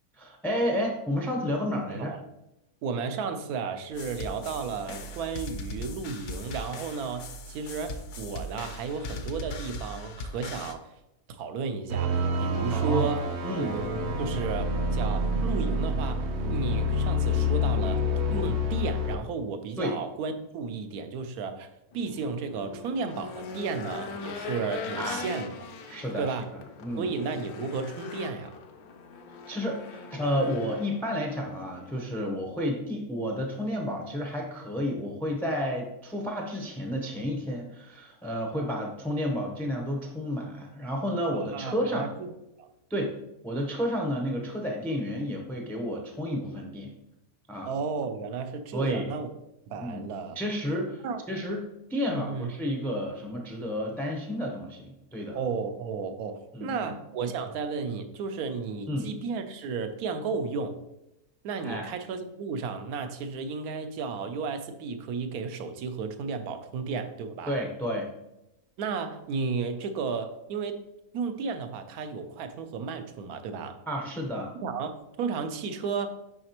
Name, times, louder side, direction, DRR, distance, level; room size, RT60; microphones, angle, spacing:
voice 1, 0.1-2.1 12.7-13.1 13.4-13.8 19.8-20.0 25.0-25.2 25.9-26.3 26.8-27.1 29.5-42.1 42.9-43.1 43.4-46.9 47.5-47.7 48.7-49.1 49.7-50.1 50.3-55.4 56.5-56.9 58.9-59.1 61.6-61.9 67.5-68.1 73.9-74.6, equal, 5° left, 1 dB, 0.4 m, -31 dB
voice 2, 1.9-2.3 2.8-10.9 11.3-13.2 13.6-21.7 21.9-25.5 26.2-26.5 27.0-28.5 41.3-42.3 42.6-42.7 47.6-49.3 49.7-50.4 51.0-51.2 52.1-52.5 55.3-60.8 61.4-67.6 68.8-70.8 71.1-73.8 74.6-76.1, right 5 dB, 80° right, 9 dB, 1.1 m, -33 dB
sound 1, 3.9-10.7, left 1 dB, 65° left, 0.8 m, -39 dB
sound 2, 11.9-19.2, left 1 dB, 60° right, 0.8 m, -27 dB
Race car auto racing / Engine, 21.9-32.0, left 4 dB, 80° left, 1.2 m, -41 dB
6.4 x 5.0 x 2.9 m, 0.89 s
omnidirectional pair, 1.6 m